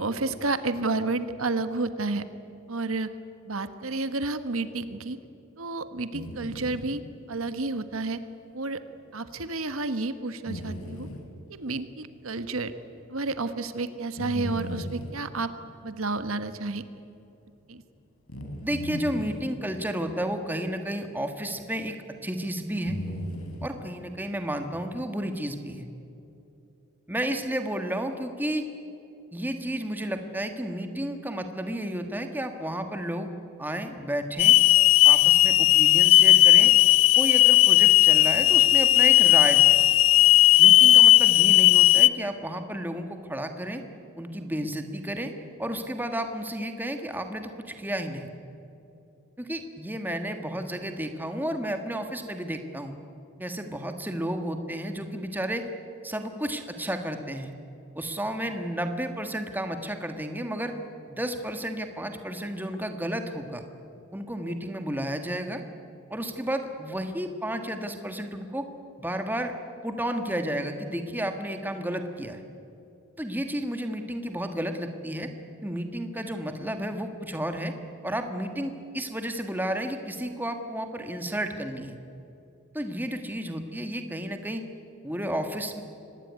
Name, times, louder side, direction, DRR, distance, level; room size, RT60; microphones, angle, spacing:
voice 1, 0.0-2.2 2.7-3.1 3.4-5.2 5.6-7.0 7.3-8.2 8.5-8.8 9.1-11.1 11.5-12.7 13.1-15.5 15.8-16.8 17.7-17.8, right 3 dB, 80° right, 10 dB, 1.3 m, -30 dB
sound 1, 6.1-6.9 10.5-11.2 14.2-15.2 18.3-19.6 21.5-21.6 22.8-23.8 24.7-24.8, equal, 90° left, 3.7 m, -36 dB
voice 2, 18.6-22.0 22.2-23.0 23.6-25.8 27.1-28.6 29.3-33.3 33.6-34.5 35.0-36.7 37.1-39.7 40.6-43.8 44.2-45.3 45.6-48.3 49.4-52.9 53.4-55.7 56.0-57.5 57.9-60.7 61.1-63.6 64.1-65.6 66.1-68.7 69.0-69.6 69.8-72.4 73.2-75.3 75.6-77.7 78.0-81.9 82.7-84.6 85.0-85.8, right 1 dB, 10° right, 6 dB, 1.6 m, -32 dB
Hiss / Alarm, 34.4-42.1, left 15 dB, 70° left, 0.6 m, -16 dB
24.5 x 19.0 x 9.6 m, 2.8 s
head